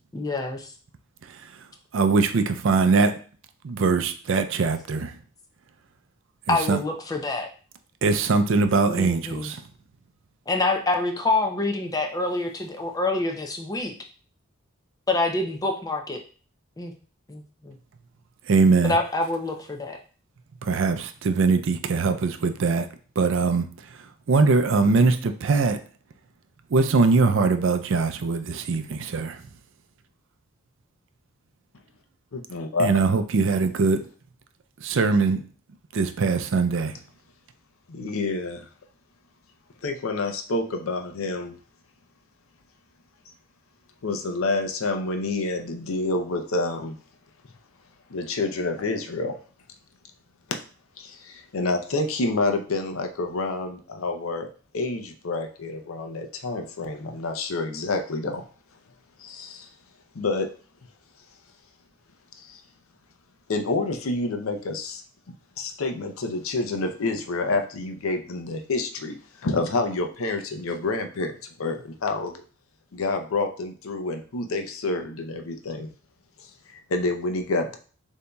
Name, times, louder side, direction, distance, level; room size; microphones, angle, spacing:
voice 1, 0.1-0.7 6.5-7.5 8.9-9.5 10.5-13.9 15.1-16.2 16.8-16.9 17.3-17.7 18.8-20.0, left 2 dB, 15° left, 0.5 m, -26 dB
voice 2, 1.9-3.2 3.6-5.2 6.5-6.8 8.0-9.6 18.5-18.9 20.6-22.9 23.2-23.7 24.3-25.8 26.7-29.4 32.8-34.0 34.8-35.5 35.9-37.0, right 4 dB, 65° right, 0.4 m, -22 dB
voice 3, 32.3-33.0 37.9-38.7 39.8-41.6 44.0-47.0 48.1-49.4 51.0-54.5 54.7-58.4 59.2-59.7 60.1-60.5 62.4-62.6 63.5-65.0 65.6-72.3 72.9-75.9 76.4-77.8, left 3 dB, 80° left, 0.6 m, -28 dB
6.7 x 2.7 x 2.3 m
head